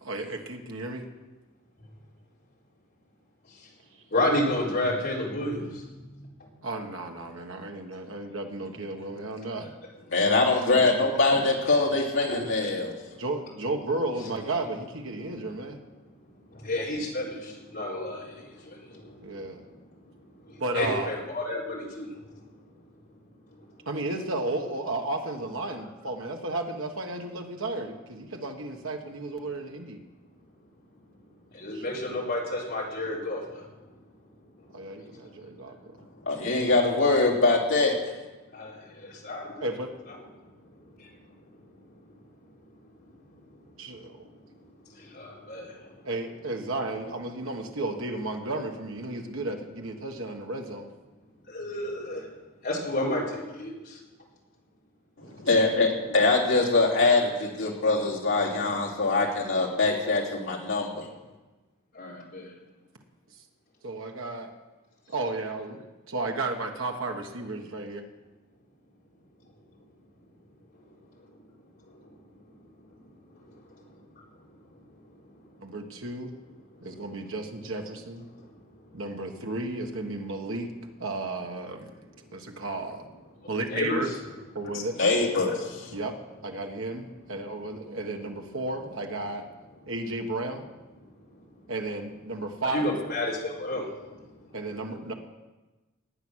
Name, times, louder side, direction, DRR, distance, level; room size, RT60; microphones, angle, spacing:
voice 1, 0.0-1.0 6.6-9.7 10.7-11.0 13.2-15.8 19.2-19.6 20.6-21.1 23.8-30.0 31.7-32.3 34.7-36.0 39.6-39.9 43.8-44.3 46.0-50.9 55.2-55.4 63.8-64.5 65.1-65.8 66.1-68.0 75.6-76.3 76.8-78.3 78.9-80.7 81.0-81.9 82.3-83.0 83.5-84.1 84.5-85.0 85.9-86.2 86.4-89.5 89.9-90.6 91.7-93.0 94.5-95.1, right 2 dB, 70° right, 3 dB, 1.6 m, -33 dB
voice 2, 4.1-6.5 12.3-12.4 16.5-19.7 20.5-22.3 31.5-33.7 35.1-35.4 38.5-39.6 44.9-46.1 51.5-52.3 52.6-54.0 55.4-55.6 61.9-62.5 73.4-73.9 76.8-76.9 78.3-78.4 83.4-84.0 92.6-94.3, left 1 dB, 45° left, -4 dB, 4.3 m, -32 dB
voice 3, 10.1-12.9 36.2-38.0 55.4-61.1 85.0-86.0, left 3 dB, 65° left, -3 dB, 3.4 m, -23 dB
18.5 x 9.1 x 6.4 m, 1.2 s
head